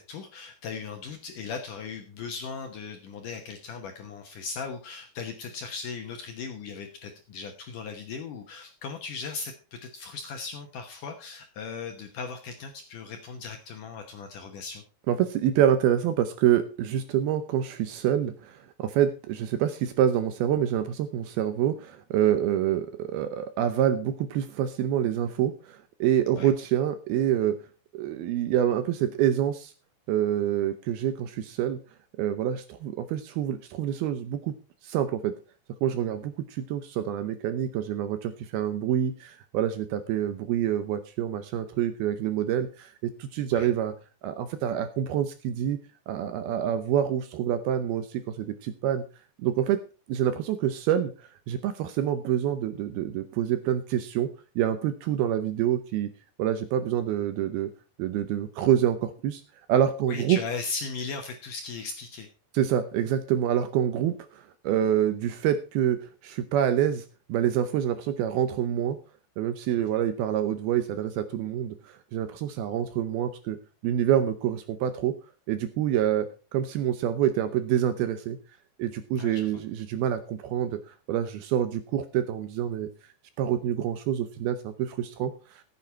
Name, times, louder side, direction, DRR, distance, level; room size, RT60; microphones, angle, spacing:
voice 1, 0.0-9.5 9.8-14.8 26.4-26.5 43.5-43.7 60.1-62.3 79.2-79.6, left 5 dB, 65° left, 5 dB, 2.1 m, -37 dB
voice 2, 15.1-27.6 27.9-29.7 30.1-31.8 32.2-34.5 34.8-35.3 35.8-43.9 44.2-45.8 46.1-49.0 49.4-49.8 50.1-51.1 51.5-56.1 56.4-57.7 58.0-59.4 59.7-60.4 62.5-66.0 66.2-67.0 67.3-69.0 69.4-73.6 73.8-75.2 75.5-78.4 78.8-80.8 81.1-82.9 83.4-85.3, right 10 dB, 75° right, 10 dB, 2.4 m, -26 dB
14.5 x 8.6 x 4.4 m, 0.33 s
omnidirectional pair, 5.1 m